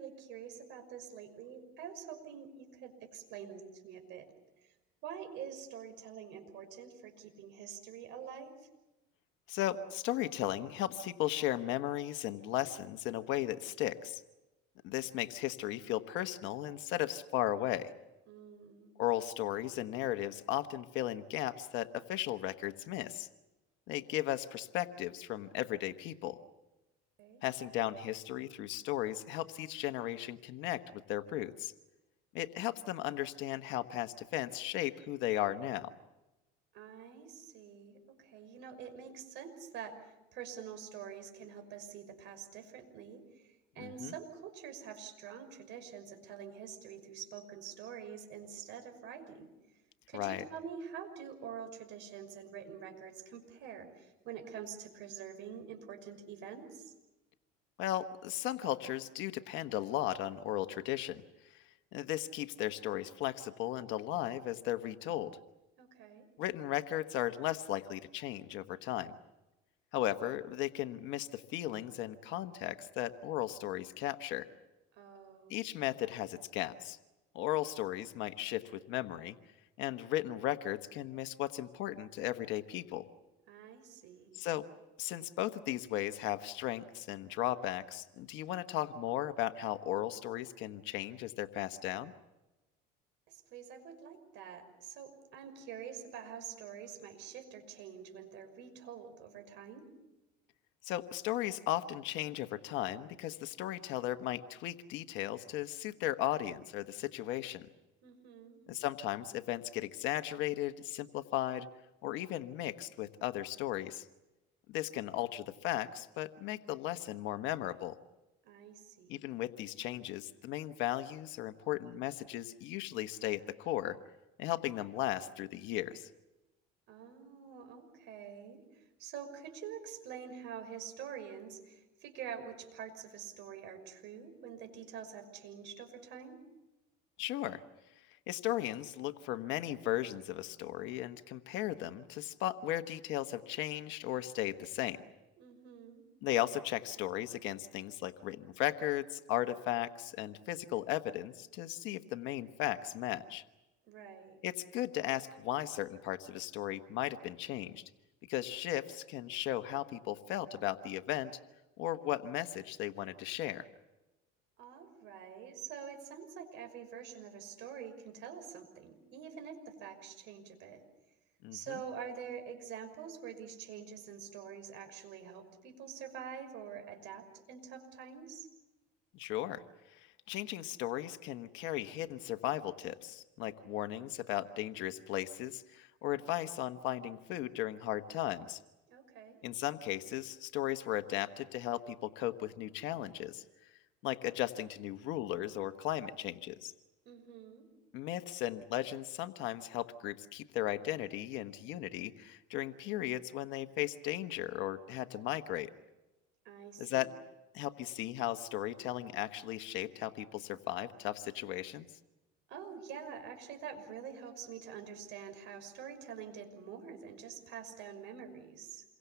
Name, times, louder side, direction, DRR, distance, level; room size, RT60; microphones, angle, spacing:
voice 1, 0.0-4.3 4.6-4.7 5.0-8.7 18.3-18.9 27.2-27.4 36.7-49.5 50.1-56.9 65.8-66.3 74.9-75.5 83.5-84.3 93.3-99.9 108.0-108.6 118.4-119.2 126.9-136.4 145.4-146.1 153.8-154.3 164.6-170.8 171.5-178.5 188.9-189.4 197.1-197.7 206.4-207.1 212.5-218.8, right 8 dB, 60° right, 8 dB, 5.8 m, -47 dB
voice 2, 9.5-14.2 14.8-17.9 19.0-23.3 23.9-26.4 27.4-31.7 32.3-35.9 43.8-44.1 50.1-50.4 57.8-61.2 61.5-61.6 61.9-65.4 66.4-69.1 69.9-74.5 75.5-77.0 77.3-79.4 79.8-83.1 84.3-84.6 85.0-92.1 100.8-107.7 108.7-111.7 112.0-114.1 114.7-118.0 119.1-124.0 124.4-126.1 137.2-137.6 138.3-145.0 146.2-153.4 154.4-157.8 158.3-161.3 161.8-163.7 171.4-171.8 179.1-179.6 179.9-188.6 189.4-193.4 194.0-196.7 197.9-205.7 206.8-207.1 207.5-211.9, left 14 dB, 65° left, 9 dB, 1.3 m, -36 dB
28.5 x 23.5 x 7.1 m, 1.0 s
supercardioid pair, 110°, 21 cm